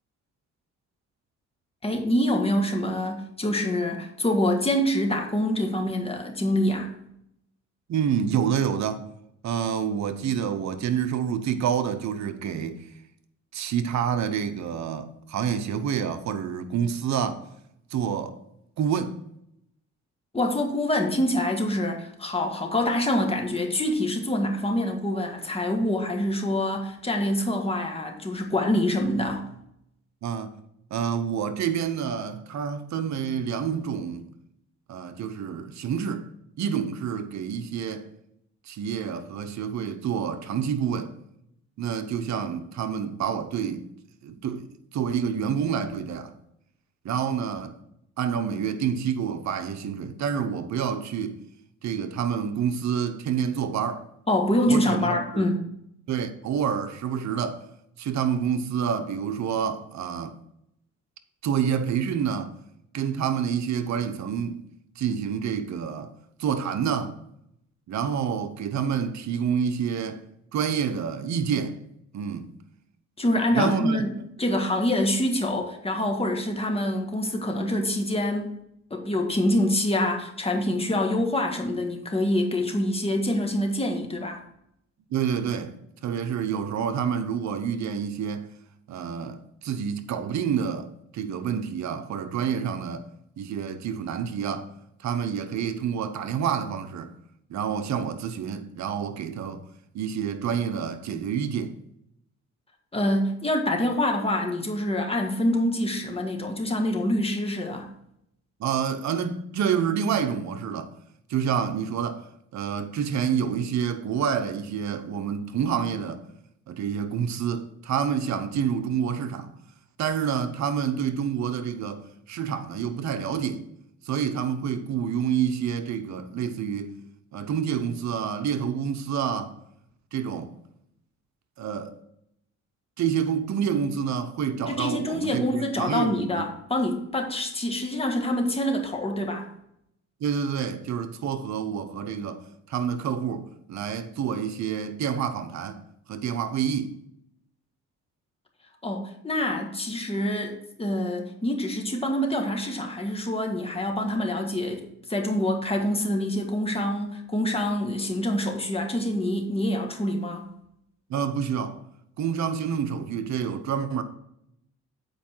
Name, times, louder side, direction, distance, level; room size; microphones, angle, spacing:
voice 1, 1.8-6.9 20.3-29.4 54.3-55.6 73.2-74.1 74.4-78.5 78.9-84.4 102.9-107.9 134.7-139.5 148.8-160.5, left 1 dB, 20° left, 1.6 m, -26 dB
voice 2, 7.9-9.0 9.4-12.9 13.5-17.4 17.9-18.4 18.8-19.2 30.2-30.5 30.9-34.3 34.9-36.3 36.6-38.1 38.7-41.1 41.8-43.9 44.2-46.3 47.0-47.8 48.2-51.4 51.8-54.0 54.7-55.5 56.1-57.7 58.0-60.4 61.4-62.5 62.9-64.6 65.0-66.1 66.4-67.1 67.9-70.2 70.5-71.8 72.1-72.5 73.5-74.0 85.1-88.5 88.9-93.0 93.4-94.7 95.0-97.1 97.5-99.6 99.9-101.7 108.6-110.9 111.3-112.3 112.5-116.3 116.7-119.5 120.0-123.6 124.0-127.0 127.3-129.5 130.1-130.5 131.6-131.9 133.0-136.5 140.2-145.8 146.1-146.9 161.1-161.8 162.2-164.0, right 7 dB, 65° right, 0.8 m, -28 dB
8.0 x 4.8 x 4.5 m
cardioid pair, 90°, 30 cm